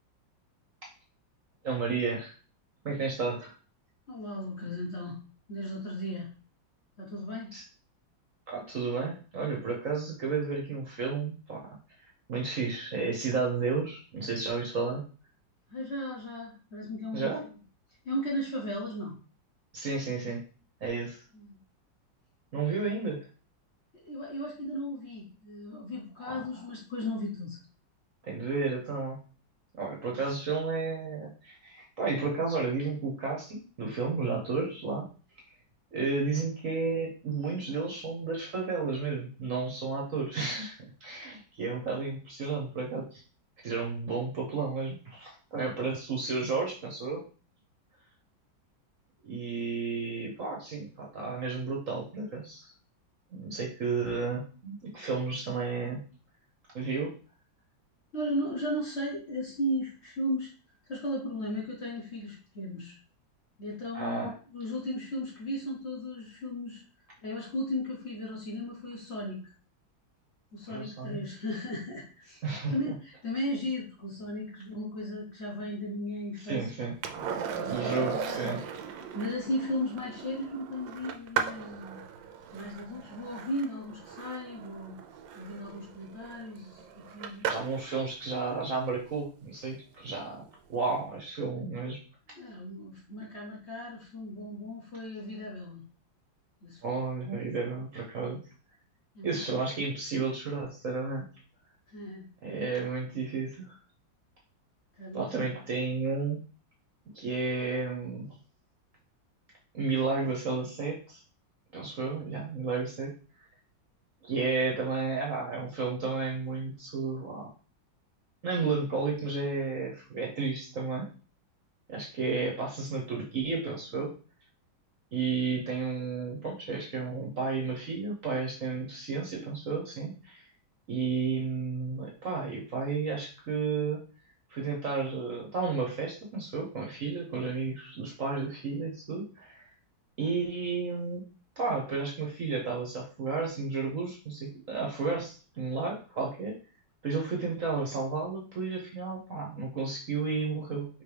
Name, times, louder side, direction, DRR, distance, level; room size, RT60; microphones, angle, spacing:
voice 1, 1.6-2.3 2.8-3.6 7.5-7.6 8.5-11.8 12.3-15.0 17.1-17.5 19.7-20.4 20.8-21.2 22.5-23.2 26.2-26.5 28.2-29.2 29.7-35.1 35.9-43.2 43.6-47.2 49.2-52.7 53.3-56.0 56.7-57.1 63.9-64.3 70.7-71.2 72.4-72.9 76.5-76.9 77.7-78.6 87.4-92.0 96.8-98.4 99.2-101.3 102.4-103.8 105.1-106.4 107.1-108.4 109.7-111.2 111.7-113.1 114.3-117.5 118.4-121.1 121.9-124.1 125.1-130.4 130.9-134.0 134.5-139.6 140.2-141.2 141.6-146.5 147.0-150.9, right 4 dB, 50° right, -1 dB, 1.1 m, -32 dB
voice 2, 4.1-5.2 5.5-6.3 7.0-7.5 15.7-17.5 18.0-19.1 21.3-21.6 23.9-27.6 58.1-60.5 60.9-63.0 63.6-64.2 64.5-66.8 67.2-69.4 70.5-72.4 72.7-76.7 77.5-78.6 79.1-82.0 82.5-84.9 85.3-86.8 87.1-87.5 92.3-95.8 96.6-97.0 99.1-99.4 101.9-102.3 105.0-105.6, equal, 40° left, -3 dB, 1.2 m, -36 dB
Skateboard, 77.0-87.9 90.5-90.6, right 7 dB, 80° right, 1.3 m, -37 dB
5.3 x 3.0 x 3.3 m, 0.37 s
omnidirectional pair, 2.1 m